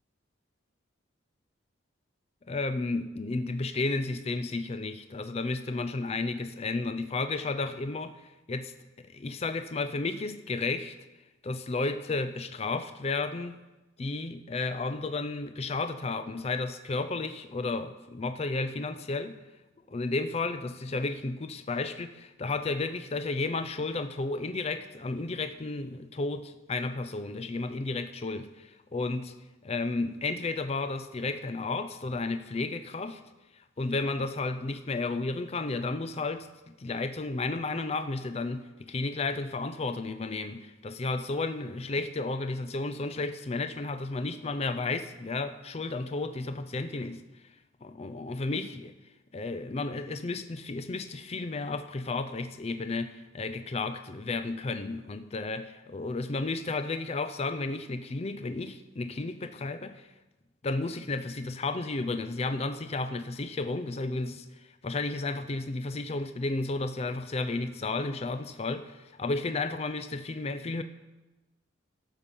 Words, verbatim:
Ähm, in dem bestehenden System sicher nicht. Also da müsste man schon einiges ändern. Die Frage ist halt auch immer, jetzt, ich sage jetzt mal, für mich ist gerecht, dass Leute bestraft werden, die äh, anderen geschadet haben, sei das körperlich oder materiell, finanziell. Und in dem Fall, das ist ja wirklich ein gutes Beispiel, da hat ja wirklich, da ist ja jemand schuld am Tod, indirekt, am indirekten Tod einer Person, da ist jemand indirekt schuld. Und ähm, entweder war das direkt ein Arzt oder eine Pflegekraft. Und wenn man das halt nicht mehr eruieren kann, ja, dann muss halt die Leitung, meiner Meinung nach, müsste dann die Klinikleitung Verantwortung übernehmen. Dass sie halt so eine schlechte Organisation, so ein schlechtes Management hat, dass man nicht mal mehr weiß, wer schuld am Tod dieser Patientin ist. Und für mich, äh, man, es, müssten, es müsste viel mehr auf Privatrechtsebene äh, geklagt werden können. Und äh, oder man müsste halt wirklich auch sagen, wenn ich eine Klinik, wenn ich eine Klinik betreibe, dann muss ich eine Versicherung, das haben sie übrigens, also sie haben ganz sicher auch eine Versicherung, das ist übrigens, wahrscheinlich ist einfach die, sind die Versicherungsbedingungen so, dass sie einfach sehr wenig zahlen im Schadensfall, aber ich finde einfach, man müsste viel mehr, viel höher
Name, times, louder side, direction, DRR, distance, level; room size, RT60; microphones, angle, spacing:
voice 1, 2.5-8.7 9.1-10.9 11.4-13.6 14.0-19.4 19.9-29.3 29.6-33.2 33.5-47.2 47.8-48.9 49.3-60.1 60.6-70.8, left 3 dB, 30° left, 10 dB, 0.5 m, -33 dB
13.5 x 5.7 x 6.9 m, 1.1 s
head